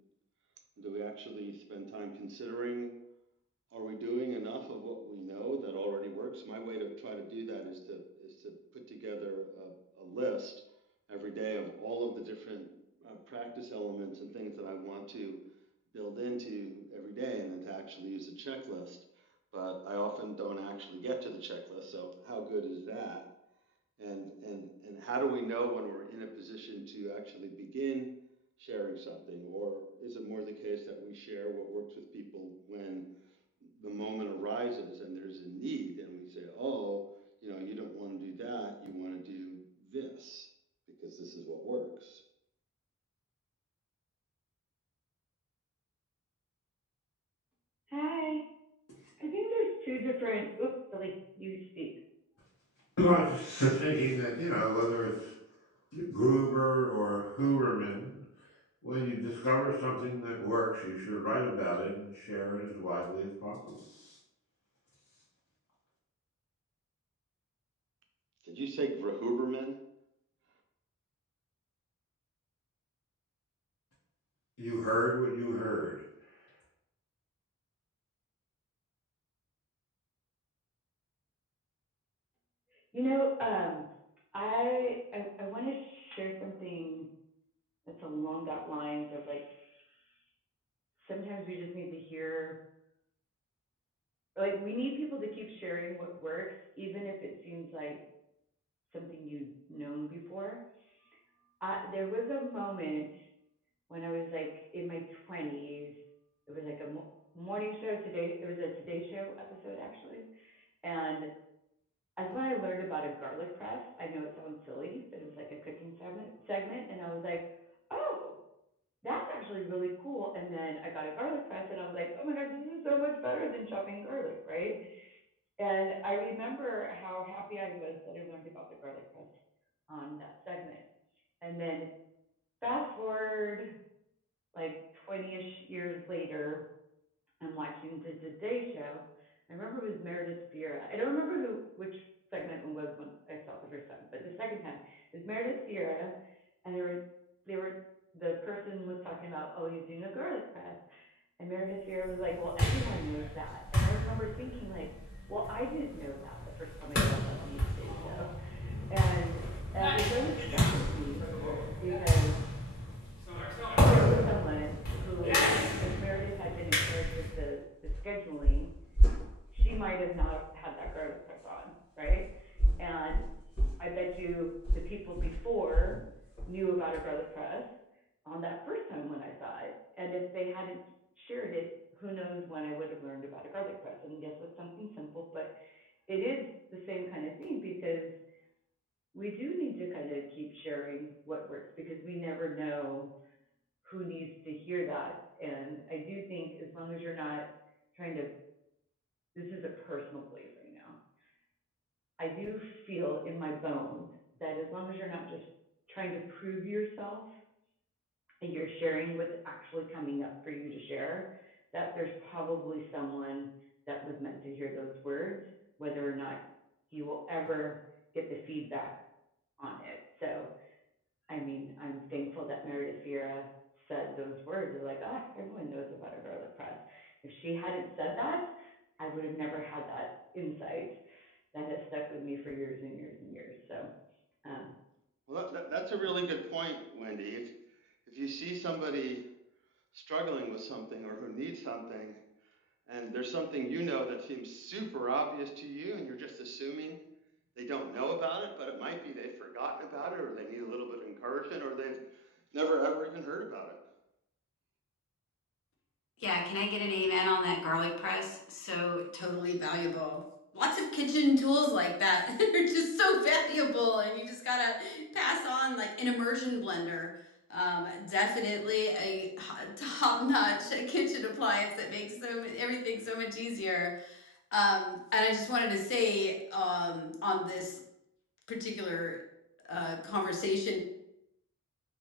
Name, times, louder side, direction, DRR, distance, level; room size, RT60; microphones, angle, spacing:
voice 1, 0.8-2.9 3.7-8.5 8.9-10.5 11.1-12.7 13.0-15.4 15.9-19.0 19.5-23.2 24.0-28.1 28.6-31.8 32.1-33.0 33.6-37.0 37.4-40.5 41.0-42.2 68.4-69.8 235.3-237.5 238.1-239.3 239.9-242.2 242.9-247.0 247.6-252.2 252.5-253.8, right 3 dB, 55° right, 5 dB, 0.4 m, -38 dB
voice 2, 47.9-48.4 49.2-51.9 82.9-83.8 84.3-87.1 87.9-89.7 91.0-92.5 94.4-98.0 98.9-100.6 101.6-103.2 103.9-105.9 106.5-107.1 107.3-111.3 112.2-117.4 117.9-118.4 119.0-125.2 125.6-129.2 129.9-130.8 131.4-131.9 132.6-133.8 134.5-136.6 137.4-139.0 139.5-142.0 142.3-146.1 146.6-147.0 147.5-147.7 148.1-151.1 151.4-154.9 155.3-159.4 159.7-161.3 161.8-162.4 163.8-165.5 165.8-167.6 168.0-168.7 169.5-173.2 173.8-176.0 176.5-177.7 178.2-180.8 181.2-181.7 182.0-188.1 189.1-193.1 193.8-197.5 197.9-198.3 199.4-201.0 202.2-204.1 204.4-205.4 205.9-207.3 208.4-213.5 213.9-215.4 215.8-216.4 216.9-217.7 218.1-218.9 219.6-220.5 221.3-223.5 223.9-228.7 229.0-233.9 234.4-234.7, right 1 dB, 5° right, -6 dB, 0.5 m, -38 dB
voice 3, 53.0-55.3 55.9-58.2 58.8-64.1 74.6-76.0, right 1 dB, 90° left, -8 dB, 0.8 m, -31 dB
sound 1, 152.2-167.4, left 1 dB, 40° left, 1.2 m, -31 dB
sound 2, 167.3-167.5 167.8-168.1 168.4-169.9 170.2-170.4 170.8-170.9 172.0-176.0 176.4-176.6 176.9-177.0, equal, 25° left, 0.9 m, -29 dB
voice 4, 256.2-260.2 260.5-267.1 267.5-274.2 274.5-277.8 278.5-279.2 279.7-280.8, left 2 dB, 60° left, 1 dB, 0.5 m, -31 dB
3.0 x 2.1 x 2.7 m, 0.80 s
head